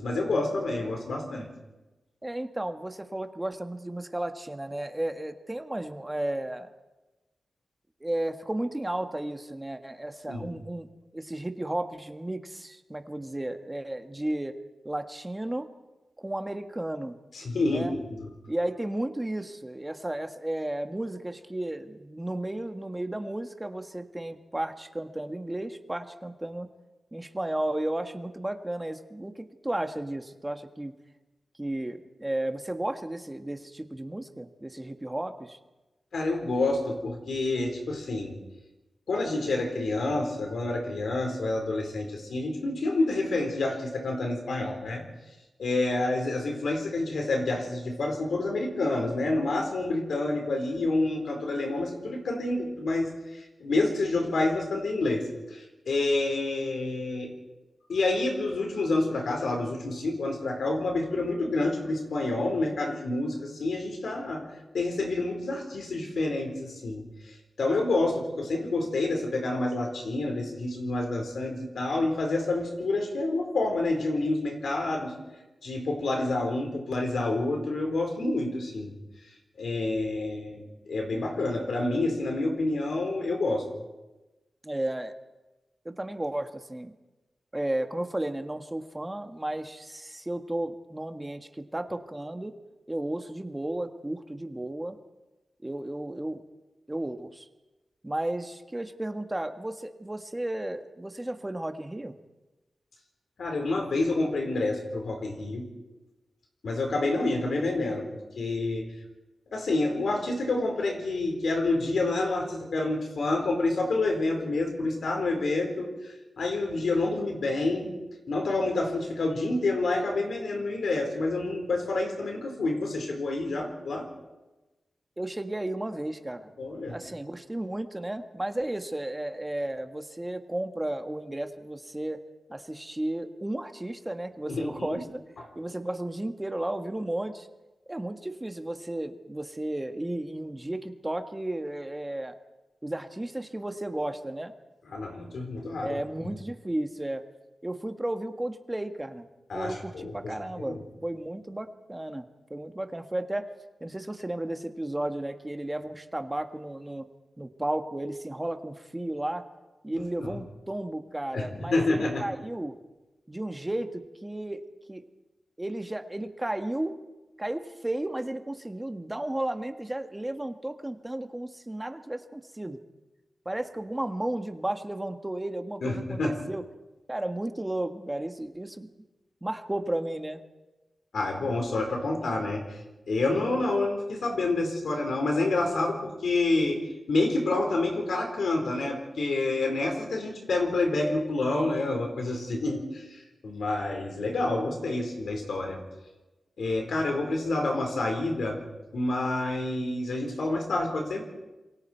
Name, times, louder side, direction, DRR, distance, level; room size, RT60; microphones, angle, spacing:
voice 1, 0.0-1.5 10.3-10.5 17.3-18.3 36.1-38.4 39.1-45.0 45.6-57.3 57.9-64.4 64.7-75.1 75.6-78.9 79.6-83.7 103.4-105.7 106.6-108.9 109.5-117.9 118.3-124.1 126.6-126.9 134.5-135.0 144.9-146.0 149.5-150.8 160.2-160.4 161.3-162.2 175.8-176.4 181.1-182.8 183.1-195.8 196.6-198.6 198.9-201.3, left 2 dB, 85° left, 2 dB, 4.5 m, -28 dB
voice 2, 2.2-6.7 8.0-10.9 11.1-14.5 14.8-15.7 16.2-17.2 17.7-17.9 18.5-26.7 27.1-30.9 31.6-35.6 84.6-85.1 85.8-86.9 87.5-92.5 92.9-95.0 95.6-96.4 96.9-97.5 98.0-102.2 125.2-126.5 126.9-132.2 132.5-135.0 135.5-137.5 137.9-142.3 142.8-144.5 145.8-147.2 147.6-149.3 149.5-153.5 153.8-157.1 157.4-159.5 159.8-162.8 163.3-164.6 164.9-165.0 165.6-166.9 167.4-172.8 173.4-176.6 177.1-178.9 179.4-180.4, right 1 dB, 20° right, 7 dB, 1.5 m, -33 dB
27.5 x 23.5 x 4.6 m, 1.1 s
cardioid pair, 60°, 0 cm